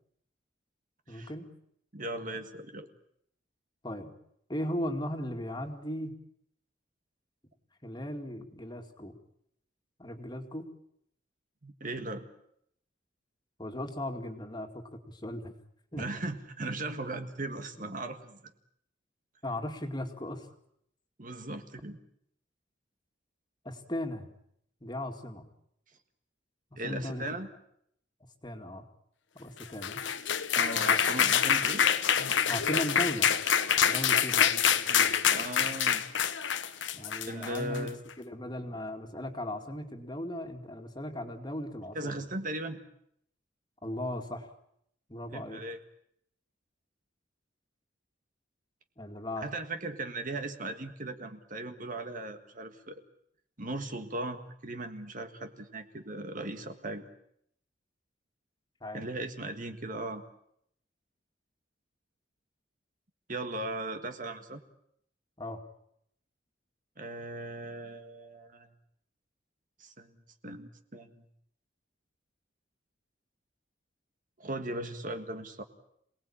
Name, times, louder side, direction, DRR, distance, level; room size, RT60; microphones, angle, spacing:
voice 1, 1.1-1.5 3.8-4.1 4.5-6.2 7.8-9.1 10.0-10.7 13.6-15.6 15.9-16.1 17.8-17.9 19.4-20.5 23.6-24.3 24.8-25.5 26.7-27.2 28.4-28.9 29.3-30.0 32.5-33.3 33.8-34.5 36.9-37.9 38.2-42.3 43.8-44.5 45.1-45.6 49.0-49.5 58.8-59.0 65.4-65.6, left 1 dB, 25° left, 4 dB, 2.3 m, -37 dB
voice 2, 1.9-2.9 11.6-12.2 15.9-18.4 21.2-22.0 26.8-27.5 30.6-31.8 35.3-36.1 37.2-38.0 42.0-42.8 45.3-45.8 49.4-53.0 53.6-57.1 58.9-60.2 63.3-64.6 67.0-68.7 69.8-70.1 70.4-71.2 74.4-75.6, right 2 dB, 45° right, 7 dB, 1.7 m, -38 dB
sound 1, 29.6-37.9, left 8 dB, 85° left, 1.2 m, -26 dB
27.5 x 19.0 x 8.8 m, 0.74 s
head